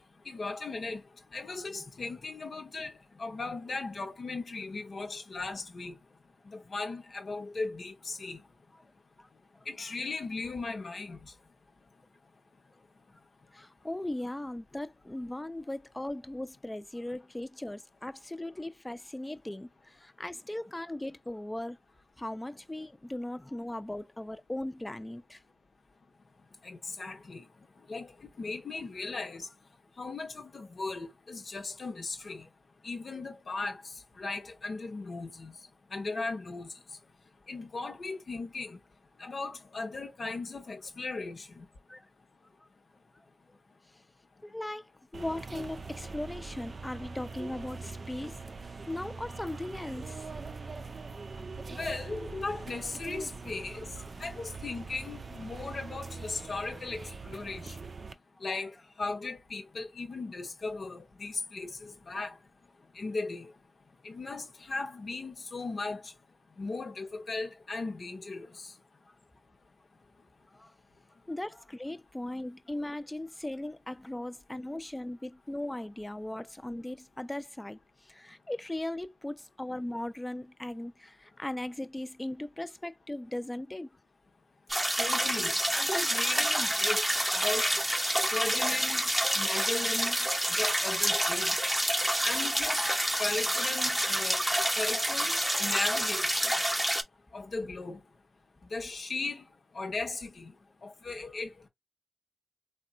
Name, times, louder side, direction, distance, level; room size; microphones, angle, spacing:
voice 1, 0.3-1.0 1.3-2.9 3.2-6.0 6.5-8.4 9.7-11.3 26.6-27.4 27.9-28.1 28.4-29.5 30.0-32.5 32.8-33.8 34.2-35.6 35.9-36.7 37.5-38.8 39.2-41.7 51.7-53.9 54.2-57.7 58.4-62.4 63.0-63.5 64.0-66.1 66.6-68.7 85.0-87.0 87.3-87.7 88.3-89.1 89.4-90.2 90.6-91.6 92.2-92.9 93.2-94.4 94.8-96.4 97.3-98.0 98.7-99.4 99.7-100.5 100.8-101.7, left 3 dB, 70° left, 0.8 m, -37 dB
voice 2, 13.5-21.8 22.2-25.4 41.9-42.0 44.4-48.4 48.9-50.3 51.4-51.5 70.5-70.7 71.3-77.8 78.1-83.9, left 1 dB, 20° left, 0.4 m, -38 dB
sound 1, 45.1-58.1, right 4 dB, 65° right, 0.4 m, -42 dB
sound 2, 84.7-97.0, right 1 dB, 10° right, 0.7 m, -28 dB
3.4 x 2.2 x 2.5 m
cardioid pair, 40°, 0 cm